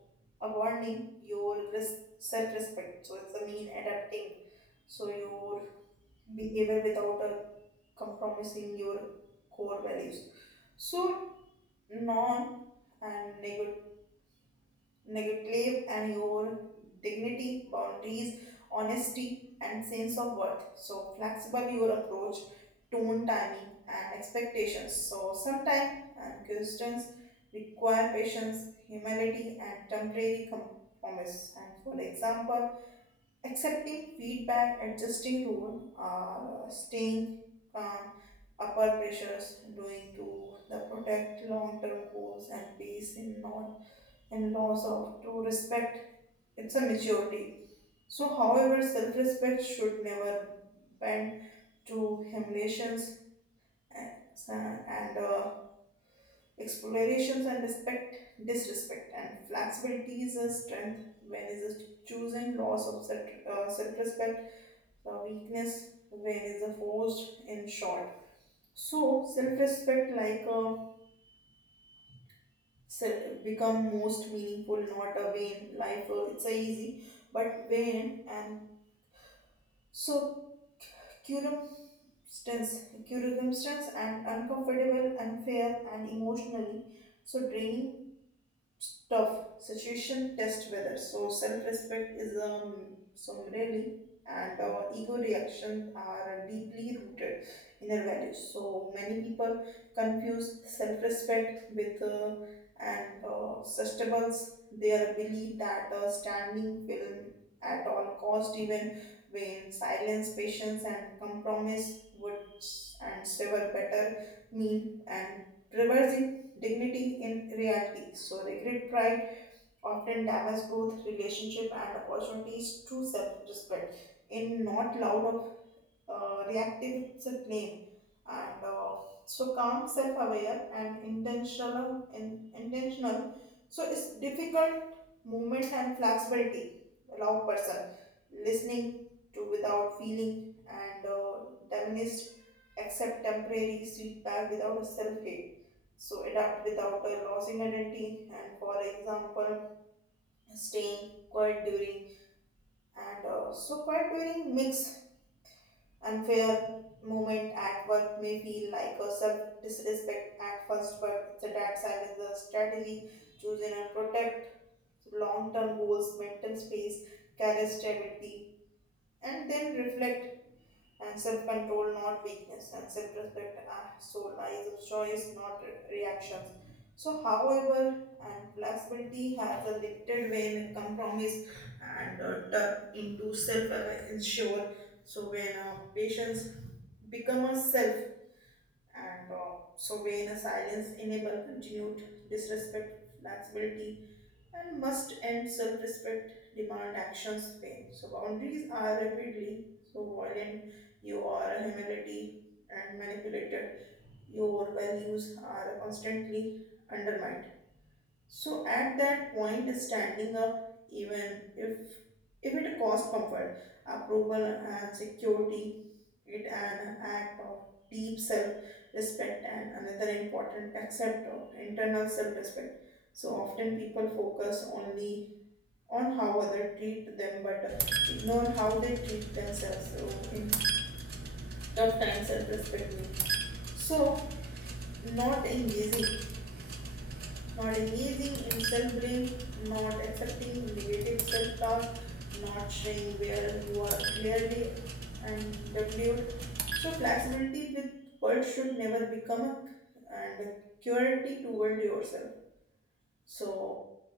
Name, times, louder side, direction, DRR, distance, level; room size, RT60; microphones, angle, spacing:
voice 1, 0.4-1.9 2.2-4.3 4.9-5.7 6.3-7.4 8.0-9.0 9.6-10.5 10.8-11.2 11.9-12.5 13.0-13.7 15.0-16.5 16.9-19.3 19.6-22.6 22.9-27.0 27.5-28.6 28.9-30.6 31.0-32.7 33.4-37.3 37.7-38.3 38.6-43.9 44.3-45.9 46.6-47.5 48.1-50.5 51.0-51.6 51.9-53.1 53.9-54.1 54.5-55.5 56.6-61.7 62.1-64.7 65.0-65.8 66.1-68.0 68.8-70.8 72.9-78.6 79.1-79.3 79.9-80.3 80.8-81.7 82.3-86.8 87.3-87.9 88.8-92.9 93.2-93.9 94.3-102.3 102.8-104.5 104.7-107.3 107.6-115.4 115.7-116.3 116.6-119.5 119.8-125.4 126.1-127.7 128.3-129.0 129.3-133.2 133.7-134.8 135.2-136.6 137.1-138.0 138.3-138.9 139.3-142.2 142.8-145.4 146.0-149.6 150.5-151.1 151.3-152.0 152.9-154.9 156.0-156.7 157.0-164.4 165.1-168.4 169.2-170.3 171.0-176.5 177.0-177.9 178.2-186.7 187.0-188.0 188.9-192.8 193.2-193.9 194.5-196.2 196.5-199.6 199.9-202.3 202.7-203.7 204.3-206.5 206.9-207.4 208.3-210.6 210.9-211.7 212.4-215.7 216.3-217.6 217.9-222.7 223.1-225.2 225.9-230.5 231.8-233.4 233.7-234.2 235.0-236.1 237.6-244.7 245.2-246.2 246.7-247.9 248.2-249.5 250.1-250.5 250.8-252.3 253.3-253.7, equal, 35° right, -8 dB, 2.0 m, -34 dB
sound 1, 227.7-247.4, right 4 dB, 55° right, 0.8 m, -38 dB
9.1 x 3.2 x 5.5 m, 0.73 s
head